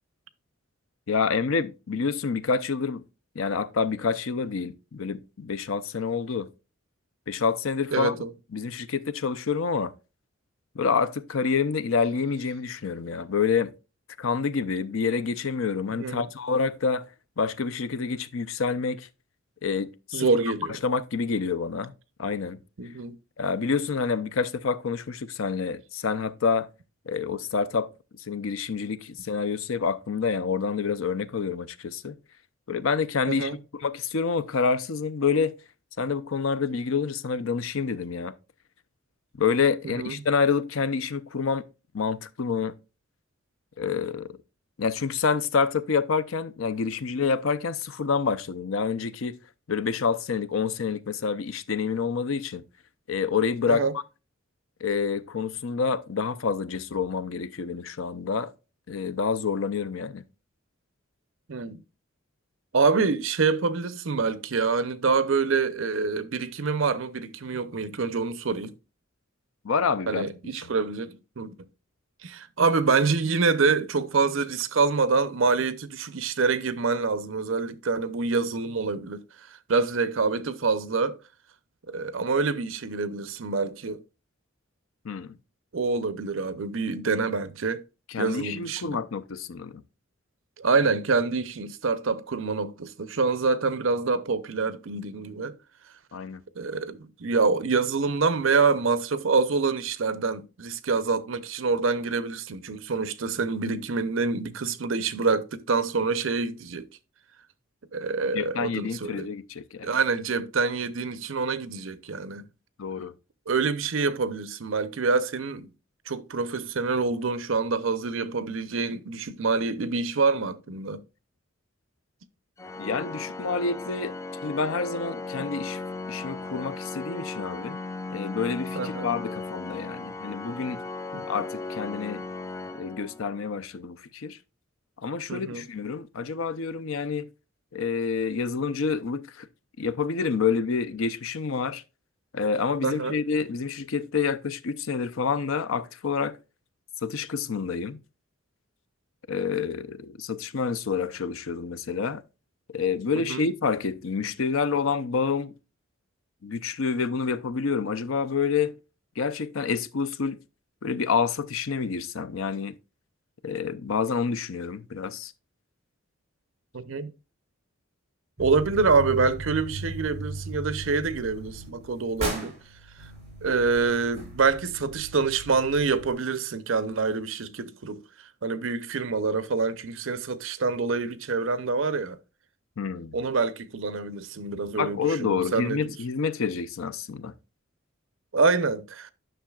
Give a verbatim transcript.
Ya Emre biliyorsun birkaç yıldır, yani hatta birkaç yıla değil, böyle beş altı sene oldu. Beş altı senedir Evet. falan bizim şirkette çalışıyorum ama böyle artık kariyerimde ilerleyemeyeceğimi düşünüyorum ya. Böyle tıkandı gibi, bir yere geçemiyorum. Hani Hı. title olarak da başka bir şirkete geçip yükselmek, e, Zor sıfırdan geliyor. başlamak gibi geliyor bana. Aynen. Hı hı. Ya biliyorsun hani birkaç defa konuşmuştuk seninle. Sen hatta e, o startup, senin girişimcilik senaryosu hep aklımda, yani oradan da biraz örnek alıyorum açıkçası. Böyle ben de kendi işimi Aha. kurmak istiyorum ama kararsızım. Böyle sen de bu konularda bilgili olunca sana bir danışayım dedim ya. Böyle Hı yani hı. işten ayrılıp kendi işimi kurmam mantıklı mı? Ee, yani çünkü sen startup'ı yaparken, yani girişimciliği yaparken sıfırdan başladın. Daha önceki böyle beş altı senelik, on senelik mesela bir iş deneyimin olmadığı için e, orayı Aha. bırakmak e, konusunda daha fazla cesur olmam gerekiyor benim şu anda. E, daha zorlanıyorum yani. Hı. Abi şey yapabilirsin belki ya. Hani daha böyle e, birikimi var mı, birikimi yok mu? İlk önce onu sorayım. Var abi biraz. Hani iş kurabilecek. Hı. Abi bence yine de çok fazla risk almadan maliyeti düşük işlere girmen lazım. Özellikle hani bu yazılım olabilir. Biraz rekabeti fazla. E, ama öyle bir işe girebilirsin belki. Hmm. O olabilir abi. Bir dene bence Kendi yazılım işimi işini. kurmak noktasında mı? Aynen kendi işini startup kurma noktasında. Şu an zaten biraz daha popüler bildiğin gibi. Aynen. Ee, ya yazılımdan veya masrafı az olan işlerden riski azaltmak için oradan girebilirsin. Çünkü sonuçta senin birikiminden bir kısmı da işi bıraktıktan sonra şeye gidecek. Ee, Cepten adını yediğim söyle. sürece gidecek yani. Aynen cepten yediğin için ona gidecek yani. Doğru. Öyle bir şey yapabilirsin belki veya senin çok profesyonel olduğun şu anda hazır yapabileceğin düşük maliyetli bir iş var mı aklında? Yani düşük maliyetli, şimdi ben her zaman kendi iş, işimi kurmak istediğim için abi, e, böyle bir fikir Aha. vardı kafamda yani. Hani bugün artık kendini e, göstermeye başladı bu fikir. Ama Hı şöyle hı. düşünüyorum, acaba diyorum yani e, yazılımcılık yapabilirim, böyle bir geçmişim var. E, ama bizim Aha. şeyde, bizim şirkette yaklaşık üç senedir falan da aktif olarak satış kısmındayım. E, satış mühendisi olarak çalışıyordum mesela. E, Hı böyle hı. şeyi fark ettim. Müşterilerle olan bağım güçlü ve bunu yapabiliyorum. Acaba böyle gerçekten eski usul böyle bir alsat işine mi girsem? Yani e, bazen onu düşünüyorum biraz. Hı hı. Olabilir abi. Belki öyle bir şeye girebilirsin ya da şeye de girebilirsin. Bak o da olabilir. Ee, belki satış danışmanlığı yapabilirsin kendine ayrı bir şirket kurup. Hani büyük firmalara falan. Çünkü senin satıştan dolayı bir çevren de var ya. Hmm. Onu belki kullanabilirsin. Biraz Bak öyle o da düşündüm. doğru. Sen ne Hizmet diyorsun? hizmet vereceksin aslında. Aynen.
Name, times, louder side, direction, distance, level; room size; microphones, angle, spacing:
voice 1, 1.1-3.0 3.4-6.5 7.3-8.1 8.5-9.9 10.7-13.7 14.2-17.1 17.4-19.1 19.6-20.3 20.7-21.9 22.2-22.6 23.4-26.7 27.1-32.2 32.7-35.5 36.0-38.3 39.4-41.6 41.9-42.8 43.8-44.4 44.8-49.4 49.7-52.6 53.1-53.9 54.8-58.5 58.9-60.2 69.6-70.3 70.6-70.7 85.0-85.4 88.1-89.8 96.1-96.4 108.3-109.9 112.8-113.1 122.8-124.2 124.4-125.8 126.1-127.8 128.1-130.8 131.3-132.2 132.7-134.4 135.0-137.3 137.7-139.5 139.8-141.8 142.3-146.4 147.0-148.0 149.3-152.2 152.7-155.5 156.4-158.8 159.2-160.4 160.8-162.8 163.4-165.3 182.8-183.2 184.8-187.3, left 5 dB, 85° left, 0.6 m, -28 dB
voice 2, 7.9-8.3 16.0-16.2 20.1-20.8 22.8-23.2 33.3-33.6 39.8-40.2 53.7-53.9 61.5-61.8 62.7-68.7 70.1-71.5 72.2-79.2 79.7-81.2 81.9-84.0 85.7-87.8 88.2-89.0 90.6-95.5 96.6-106.9 107.9-109.3 109.8-112.4 113.5-115.7 116.1-121.0 128.7-129.1 131.1-131.2 135.3-135.6 142.8-143.2 153.1-153.5 166.7-167.1 168.4-172.5 173.4-178.0 178.4-182.2 183.1-185.8 188.3-189.1, right 4 dB, 70° right, 0.7 m, -26 dB
Organ, 122.6-133.5, left 3 dB, 15° left, 0.3 m, -36 dB
sound 1, 168.4-176.1, right 2 dB, 35° right, 4.1 m, -37 dB
10.0 x 6.2 x 2.4 m
head